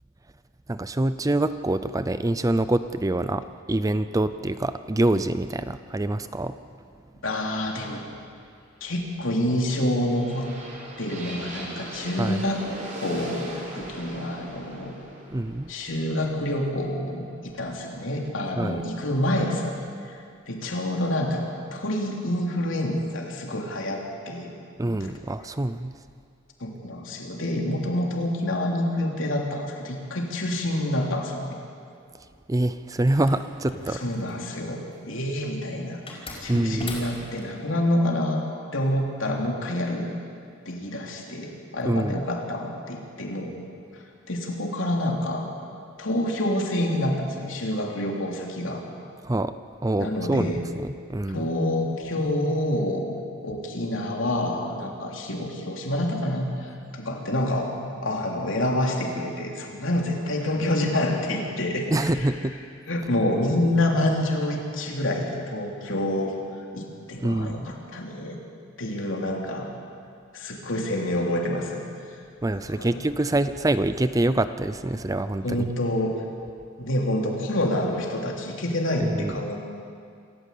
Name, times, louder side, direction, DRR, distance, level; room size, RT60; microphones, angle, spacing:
voice 1, 0.7-6.6 12.2-12.5 15.3-15.7 18.6-18.8 24.8-26.0 32.5-34.0 36.5-37.1 41.8-42.2 49.2-49.5 49.8-50.5 50.8-51.5 61.9-62.5 67.2-67.7 72.4-75.7 79.0-79.3, right 1 dB, 15° right, 12 dB, 0.5 m, -25 dB
voice 2, 7.2-8.0 8.8-10.5 11.0-12.6 13.0-14.9 15.7-19.7 20.1-21.4 21.7-24.5 25.0-25.1 26.6-31.6 33.9-36.0 36.4-38.4 38.7-40.1 40.7-43.6 43.9-45.5 46.0-48.8 50.0-50.6 51.3-53.0 53.4-57.7 58.0-62.3 62.9-66.3 66.7-68.4 68.8-69.7 70.3-71.8 72.1-72.2 72.5-72.9 75.4-76.2 76.8-79.5, left 1 dB, 65° left, 0 dB, 3.5 m, -27 dB
sound 1, 9.5-17.4, right 1 dB, 35° right, 4.6 m, -40 dB
sound 2, 33.1-34.5 36.1-37.5, left 2 dB, 30° left, 5.1 m, -39 dB
27.0 x 14.5 x 8.5 m, 2.3 s
head